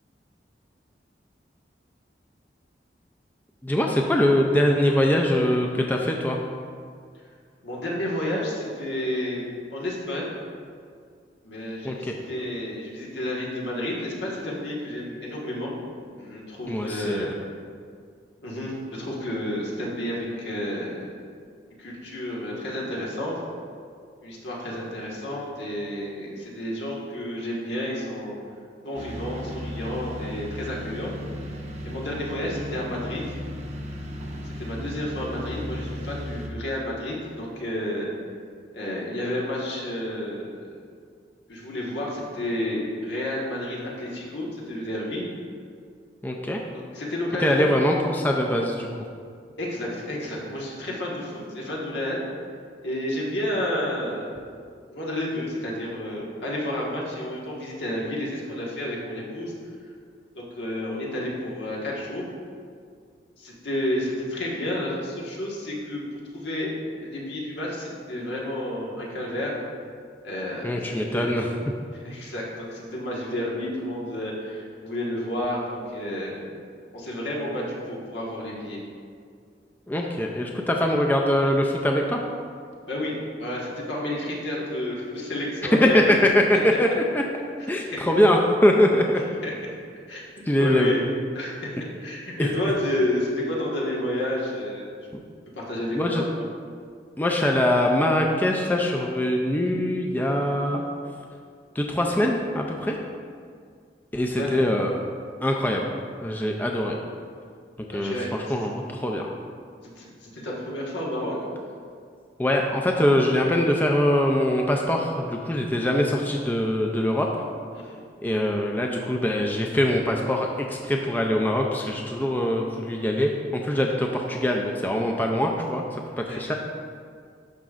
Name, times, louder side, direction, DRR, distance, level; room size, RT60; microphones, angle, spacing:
voice 1, 3.6-6.4 11.8-12.2 16.7-17.3 46.2-46.6 47.4-48.9 70.6-71.5 79.9-82.2 85.8-86.0 86.3-87.2 87.7-89.2 90.5-91.0 92.4-92.5 95.9-96.2 97.2-100.8 101.8-103.0 104.1-105.0 105.4-105.9 106.2-107.0 107.9-109.3 112.4-117.4 118.2-126.0 126.3-126.6, left 1 dB, 10° left, 0 dB, 0.4 m, -23 dB
voice 2, 7.6-9.4 9.7-10.3 11.4-15.7 16.1-17.3 18.4-21.0 21.8-23.3 24.2-28.4 28.8-31.1 31.8-33.2 34.4-38.1 38.7-40.5 41.5-45.2 46.7-47.9 49.6-52.2 52.8-54.2 54.9-59.5 60.3-62.3 63.4-66.7 67.0-69.5 70.2-71.3 72.0-76.4 76.9-78.8 82.9-83.1 83.4-86.1 87.8-88.0 89.4-89.5 90.1-90.2 90.6-91.0 91.3-94.9 95.5-96.2 104.4-104.6 107.9-108.6 109.8-111.4 117.7-118.0 126.3-126.4, left 1 dB, 85° left, -4 dB, 1.5 m, -31 dB
sound 1, 28.9-36.5, equal, 40° right, 0.7 m, -35 dB
11.5 x 5.1 x 2.5 m, 2.2 s
head